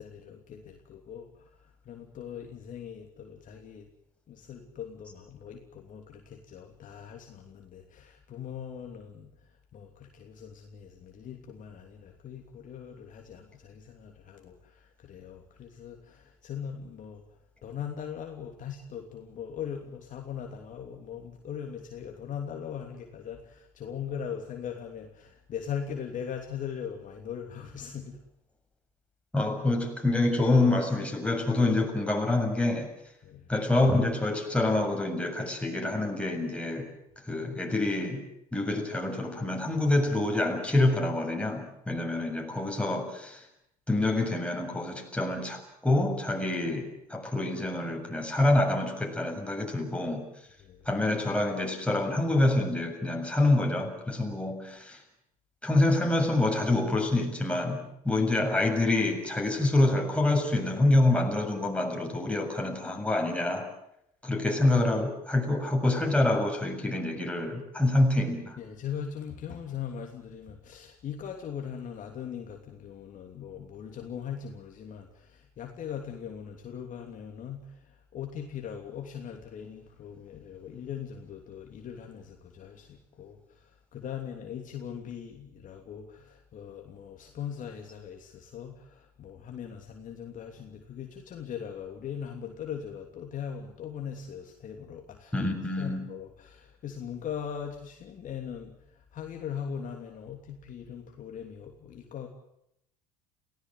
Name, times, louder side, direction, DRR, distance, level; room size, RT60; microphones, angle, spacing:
voice 1, 0.0-3.9 4.3-9.3 9.7-28.2 33.2-33.5 50.6-50.9 68.6-95.3 95.8-102.3, left 8 dB, 40° left, 3 dB, 3.0 m, -40 dB
voice 2, 29.3-32.9 33.5-36.9 37.2-38.2 38.5-43.5 43.9-50.2 50.9-55.0 55.6-63.7 64.2-68.6 95.3-96.1, left 2 dB, 5° left, 2 dB, 7.2 m, -26 dB
30.0 x 17.0 x 7.8 m, 0.77 s
figure-of-eight pair, 65°, 19 cm